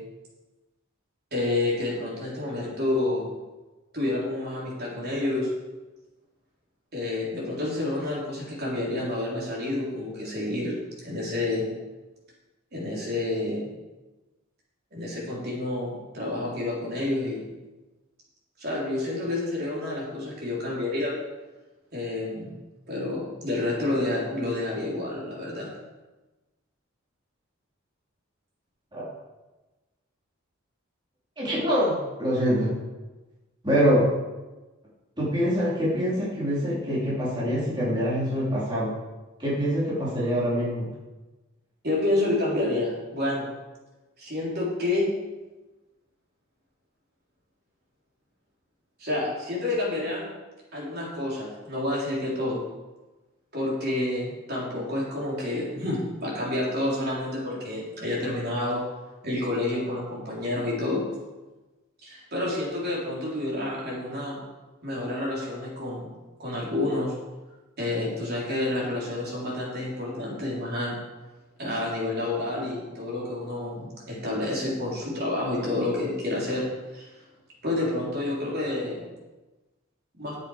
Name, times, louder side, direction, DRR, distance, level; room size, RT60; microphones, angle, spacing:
voice 1, 1.3-3.3 3.9-5.5 6.9-10.7 11.0-11.7 12.7-13.7 14.9-17.5 18.6-21.1 21.9-22.5 22.9-25.7 41.8-43.5 44.2-45.1 49.0-50.3 50.7-52.6 53.5-58.8 59.2-61.0 62.0-64.4 64.8-66.1 66.4-67.1 67.8-71.0 71.6-76.7 76.9-77.1 77.6-79.0 80.1-80.4, left 2 dB, 50° right, -5 dB, 3.6 m, -29 dB
voice 2, 31.4-32.7 33.6-34.1 35.2-38.9 39.4-40.9, equal, 20° right, -8 dB, 3.0 m, -25 dB
11.5 x 8.1 x 5.0 m, 1.1 s
head